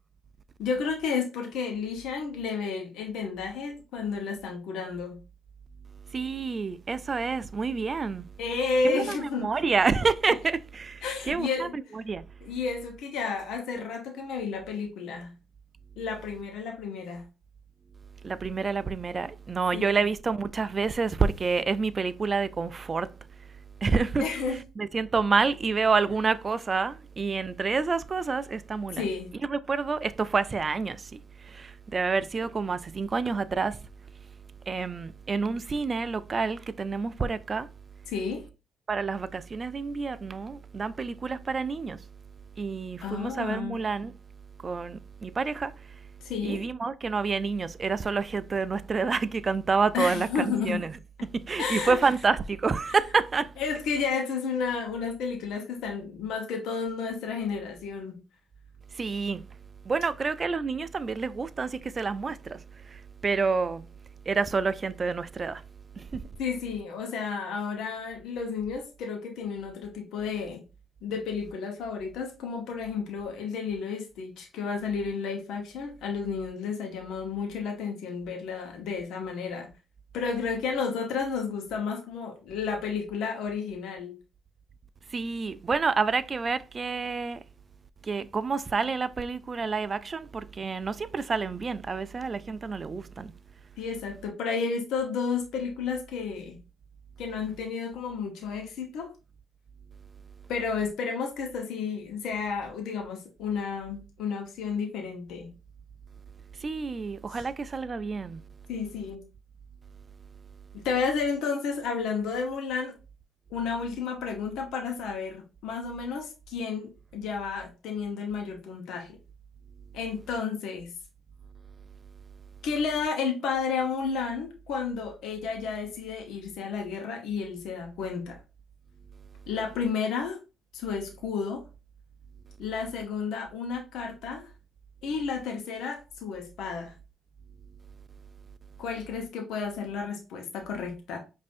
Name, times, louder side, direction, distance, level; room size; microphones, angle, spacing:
voice 1, 0.6-5.2 8.4-9.5 11.0-11.7 12.4-15.3 16.0-17.2 19.7-20.0 24.2-24.6 29.0-29.3 38.1-38.4 43.0-43.8 46.2-46.6 49.9-50.8 51.6-52.0 53.6-58.2 66.4-70.6 71.0-79.7 80.1-84.2 93.8-96.6 97.2-99.1 100.5-105.5 107.3-107.4 108.7-109.2 110.8-113.0 113.5-119.2 119.9-120.9 122.6-128.4 129.5-130.4 130.7-131.6 132.6-134.5 135.0-136.9 138.8-141.2, left 5 dB, 85° left, 0.9 m, -32 dB
voice 2, 6.1-8.3 8.8-12.2 18.2-23.1 23.8-24.3 24.8-29.1 29.4-33.8 34.7-37.7 38.9-42.0 42.6-44.1 44.6-45.7 46.4-51.0 51.2-53.5 58.9-59.4 59.9-63.9 64.3-65.6 66.0-66.3 85.1-87.4 88.0-93.3 106.6-108.4, right 4 dB, 35° right, 0.4 m, -28 dB
5.1 x 2.6 x 2.5 m
cardioid pair, 90°, 0 cm